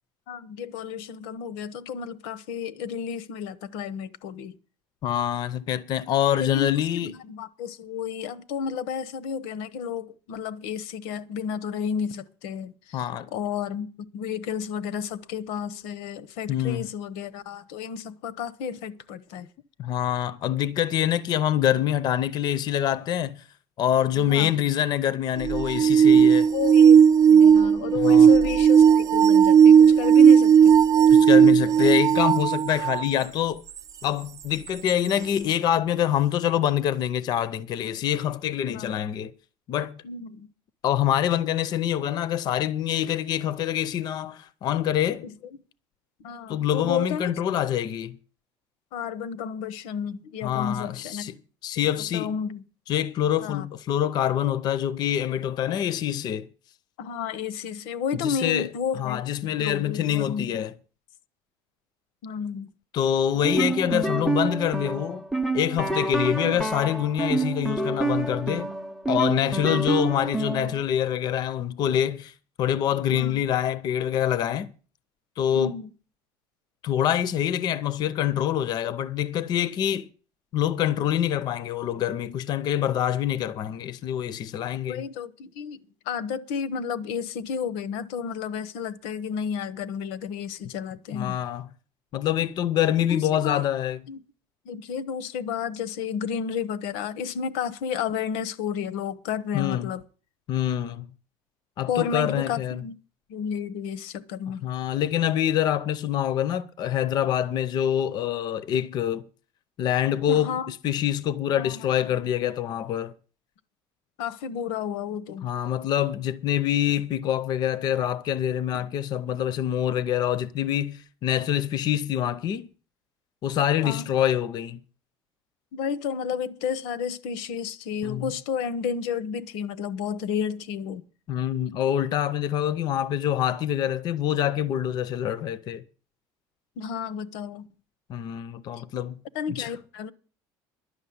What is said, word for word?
हाँ, ये पॉल्यूशन कम हो गया तो तो मतलब काफी रिलीफ मिला था क्लाइमेट को भी। हाँ ऐसा कहते हैं और लेकिन जनरली। उसके बाद वापस वही, अब तो मतलब ऐसा भी हो गया ना कि लोग मतलब एसी के बिना तो रह ही नहीं सकते। हाँ। और व्हीकल्स वगैरह सबके पास है, हम्म। फैक्ट्रीज वगैरह, तो इन सब का काफी इफेक्ट पड़ता है। हाँ अब दिक्कत ये है ना कि अब हम गर्मी हटाने के लिए एसी लगाते हैं, और जो मेन हाँ, रीजन है गर्मी आने का वो एसी से ही है। वो एसी, हाँ, और वो हाँ। ऐसे विशियस साइकिल बन जाती है, कुछ कर भी नहीं सकते। कुछ कर नहीं सकते, एक काम हो सकता है खाली, या तो अब दिक्कत ये आएगी ना कि एक आदमी, अगर हम तो चलो बंद कर देंगे चार दिन के लिए एसी, एक हफ्ते के लिए नहीं हाँ। चलाएंगे, बट हम्म। अब हमारे बंद करने से नहीं होगा ना, अगर सारी दुनिया ये करे कि एक हफ्ते तक एसी ना ऑन करे, इसे- तो हाँ, वो ग्लोबल बोलते वार्मिंग हैं ना, कंट्रोल आ जाएगी। कार्बन कंबशन या हाँ, कंजप्शन है, सी एफ सी, टर्म। जो एक क्लोरो हाँ। फ्लोरोकार्बन होता है जो कि एमिट होता है ना एसी से, हाँ, एसी से वही तो जिससे, मेन वो है हाँ जिसमें लेयर में ग्लोबल थिनिंग होती वार्मिंग। है। हम्म। तो वही है कि अगर सब लोग बंद कर दे वो, एक हफ्ते के लिए भी अगर सारी दुनिया एसी का यूज करना बंद कर दे, और नेचुरल जो हमारी जो नेचुरल एयर वगैरह है उनको ले, थोड़े बहुत ग्रीनरी लाएं, पेड़ वगैरह लगाएं, तो थोड़ा ही सही लेकिन एटमोसफियर कंट्रोल हो जाएगा। बट दिक्कत ये है कि लोग कंट्रोल ही नहीं कर पाएंगे, वो लोग गर्मी कुछ टाइम के लिए बर्दाश्त भी नहीं कर पाएंगे, इसलिए वो एसी चलाएंगे। वही तो, क्योंकि आदत ही मतलब एसी की हो गई ना, तो मतलब ऐसा लगता है कि नहीं यार गर्मी लग रही है, एसी चलाते हैं। हाँ मतलब एक तो गर्मी भी दूसरी बहुत बात, ज्यादा है। देखिए दूसरी बात, जैसे ग्रीनरी वगैरह इसमें काफी अवेयरनेस हो रही है, लोग कर रहे हैं हम्म। मतलब। हम्म। अब तो कर गवर्नमेंट रहे भी हैं काफी खैर। ले रही है इस चक्कर में। हाँ लेकिन अभी इधर आपने सुना होगा ना, हैदराबाद में जो अ, एक लैंड को, हाँ। स्पीशीज को पूरा हाँ, डिस्ट्रॉय कर दिया गया था वहां पर। काफी बुरा हुआ वो तो। हाँ मतलब जितने भी पीकॉक वगैरह थे, रात के अंधेरे में आके सब, मतलब ऐसे मोर वगैरह और जितनी भी नेचुरल स्पीशीज थी वहां की, वो सारी हाँ, डिस्ट्रॉय हो गई। वही तो, मतलब इतने सारे स्पीशीज थी, हम्म। कुछ तो एंडेंजर्ड भी थी, मतलब बहुत रेयर थी वो। हम्म, और उल्टा आपने देखा होगा कि वहां पे जो हाथी वगैरह थे वो जाके बुलडोजर से लड़ रहे थे। हाँ, बताओ। हम्म तो मतलब। पता नहीं क्या ही होता है।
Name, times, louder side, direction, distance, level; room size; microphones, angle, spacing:
voice 1, 0.3-4.6 6.4-13.0 13.3-19.5 24.2-24.5 26.5-30.8 38.7-39.0 40.0-40.5 45.2-45.3 46.2-47.3 48.9-51.3 52.0-52.6 53.4-53.7 57.0-60.7 62.2-62.7 66.4-66.6 69.6-69.9 73.1-73.4 75.5-75.9 84.9-85.8 86.1-91.4 93.1-93.6 94.1-94.2 94.6-100.0 101.9-103.0 103.3-104.6 110.3-110.7 111.5-111.8 114.2-115.5 123.8-124.1 125.7-131.0 136.8-137.7 139.3-140.1, left 7 dB, 80° left, 0.8 m, -32 dB
voice 2, 5.0-7.1 12.9-13.3 16.5-16.9 19.8-23.4 23.8-26.5 28.0-28.3 31.1-33.6 34.0-39.3 39.7-40.0 40.8-45.2 46.5-48.2 50.4-51.4 51.6-52.3 52.9-56.5 58.1-58.7 59.0-60.7 62.9-65.2 65.5-68.7 69.1-74.7 75.4-75.7 76.8-80.1 80.5-85.0 91.1-91.7 92.1-94.0 99.5-99.9 100.5-101.1 101.8-102.8 104.6-109.3 109.8-113.1 115.4-122.7 123.4-124.8 128.0-128.3 131.3-135.8 138.1-139.2 139.6-139.7, left 10 dB, 45° left, 0.6 m, -25 dB
sound 1, 25.4-33.1 33.8-33.9 34.9-35.0, right 7 dB, 35° right, 0.5 m, -15 dB
sound 2, 63.3-70.8, right 3 dB, ahead, 0.7 m, -28 dB
11.5 x 6.3 x 9.3 m
cardioid pair, 140°, 10 cm